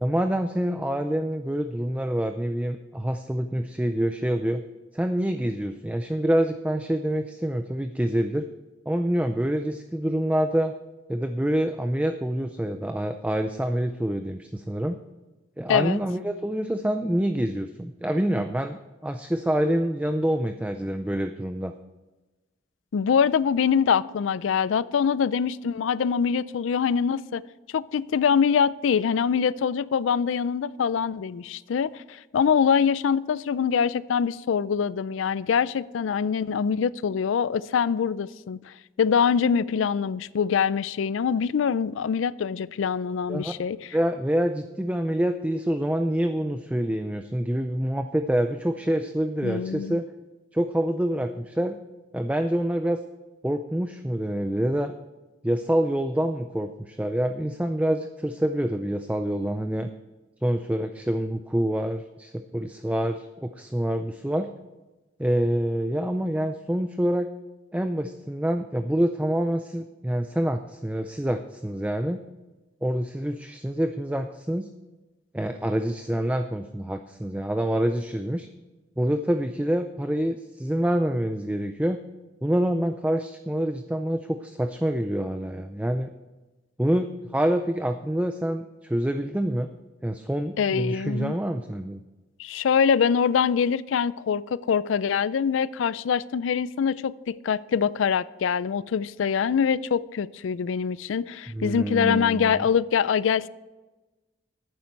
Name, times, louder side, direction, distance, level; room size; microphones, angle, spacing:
voice 1, 0.0-4.6 4.9-8.5 8.9-10.7 11.1-15.0 15.6-21.7 43.3-43.5 43.9-50.1 50.5-51.8 52.1-53.0 53.4-54.9 55.4-59.9 60.4-64.5 65.2-67.3 67.7-72.2 72.8-74.7 75.3-78.5 79.0-82.0 82.4-86.1 86.8-89.7 90.0-92.0 101.5-102.6, right 1 dB, 5° right, 0.4 m, -26 dB
voice 2, 22.9-27.4 27.7-44.0 49.4-50.0 90.6-91.3 92.4-103.5, left 7 dB, 85° left, 0.4 m, -24 dB
11.5 x 9.5 x 4.6 m
head